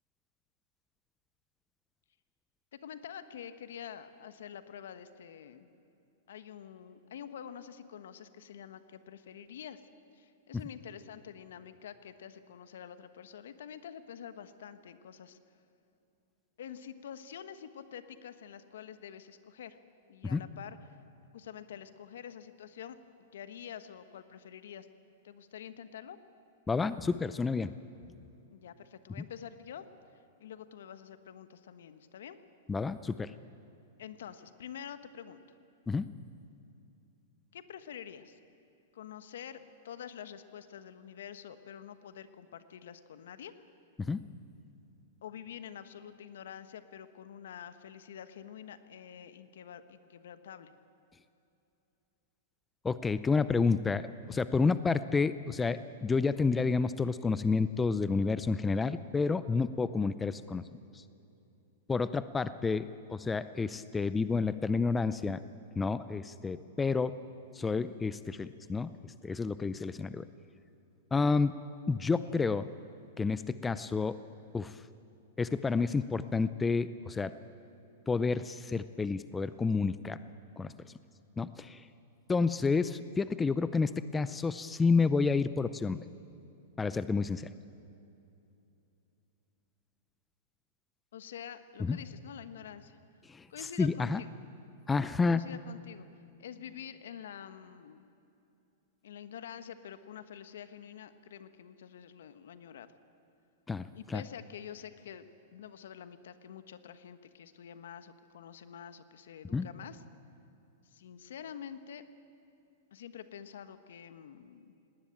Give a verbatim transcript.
Te comentaba que quería hacer la prueba de este. Hay un, hay un juego, no sé si conoces, que se llama ¿Qué preferirías? Es una interesante dinámica que te hace conocer a la otra persona y también te hace pensar bastante en cosas, en situaciones hipotéticas en las cuales debes escoger. Y a Ujú. la par, justamente al escoger esa situación, ¿qué harías o cuál preferirías? ¿Te gustaría intentarlo? Va, va, súper, suena bien. Ya, perfecto. Voy a empezar yo y luego tú me vas a hacer preguntas también. ¿Está bien? Va, va, súper. Entonces, primero te pregunto, Ujú. ¿qué preferirías? ¿Conocer todas las respuestas del universo pero no poder compartirlas con nadie? Ujú. ¿O vivir en absoluta ignorancia pero con una felicidad genuina e inquebrantable? Ok, qué buena pregunta. O sea, por una parte, o sea, yo ya tendría, digamos, todos los conocimientos del universo en general, pero no puedo comunicar esos conocimientos. Por otra parte, o sea, este, vivo en la eterna ignorancia, ¿no? Este, pero soy este, feliz, ¿no? Este, eso es lo que dice el escenario. Um, yo creo que en este caso, uf, es que para mí es importante, o sea, poder ser feliz, poder comunicar con las personas, ¿no? Entonces, fíjate que yo creo que en este caso sí me voy a ir por opción B, para serte muy sincero. O sea, lo que dices, ¿no? La ignorancia. Coincido sí, contigo. ajá. Ajá. Coincido contigo. Es vivir en la, en la ignorancia, pero con una felicidad genuina, créeme que muchas veces lo, lo he añorado. Claro, y pese claro. a que yo sé que no debo saber la mitad que mucha otra gente que estudia más o que conoce más o que se educa ¿Mm? más, sinceramente, siempre he pensado que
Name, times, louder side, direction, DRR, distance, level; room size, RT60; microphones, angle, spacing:
voice 1, 2.7-5.7 6.3-9.8 10.1-15.4 16.6-19.8 20.1-21.0 21.3-24.9 25.2-26.2 28.5-29.8 30.1-32.4 34.0-35.4 37.5-38.4 38.9-43.5 45.2-50.7 91.1-93.0 93.5-94.3 95.3-96.1 96.4-98.1 99.0-102.9 103.9-110.1 110.8-112.0 112.9-114.7, left 9 dB, 75° left, 11 dB, 1.3 m, -47 dB
voice 2, 26.7-27.7 32.7-33.3 35.9-36.1 44.0-44.2 52.8-60.6 60.9-61.0 61.9-65.4 65.8-67.2 67.5-68.9 69.2-70.2 71.1-71.6 71.9-72.7 73.2-74.2 74.5-74.8 75.4-77.3 78.1-80.2 80.6-80.7 81.4-81.9 82.3-86.0 86.8-87.5 91.8-92.0 93.3-93.5 93.8-94.2 94.9-95.4 103.7-103.8 104.1-104.2 109.5-109.7, left 4 dB, 15° left, 14 dB, 0.6 m, -30 dB
19.0 x 18.5 x 8.8 m, 2.8 s
hypercardioid pair, 120°, 0 cm